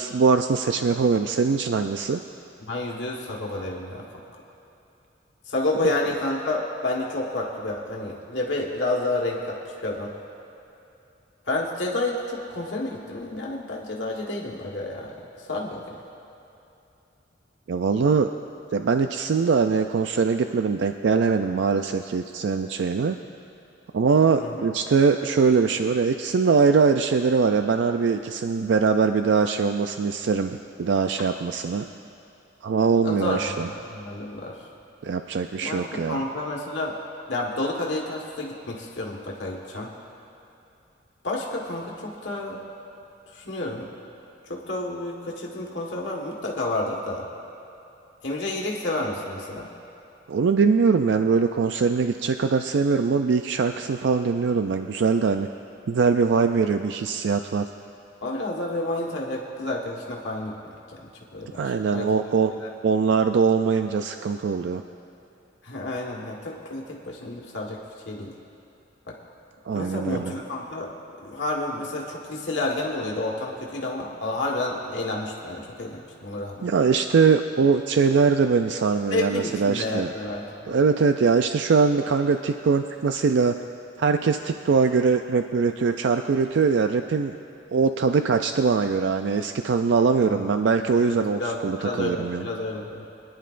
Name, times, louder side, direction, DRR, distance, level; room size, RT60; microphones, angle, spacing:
voice 1, 0.0-2.2 17.7-18.3 18.7-23.2 23.9-31.8 32.6-33.7 35.0-36.2 50.3-55.5 55.9-57.7 61.6-62.5 62.8-64.8 69.7-70.3 76.6-80.1 80.7-83.6 84.0-87.4 87.7-92.4, right 5 dB, 65° right, 7 dB, 0.4 m, -22 dB
voice 2, 2.7-4.0 5.5-10.1 11.5-16.0 24.4-24.6 33.0-34.6 35.6-35.8 36.1-37.0 37.3-39.9 41.2-42.7 43.3-43.9 44.5-47.3 48.2-49.7 58.2-62.1 62.5-62.7 65.6-67.8 68.1-68.3 69.1-69.2 69.7-70.9 71.2-76.6 79.1-80.7 90.2-90.5 91.0-93.1, left 2 dB, 70° left, -1 dB, 1.5 m, -30 dB
25.5 x 10.5 x 2.5 m, 2.9 s
head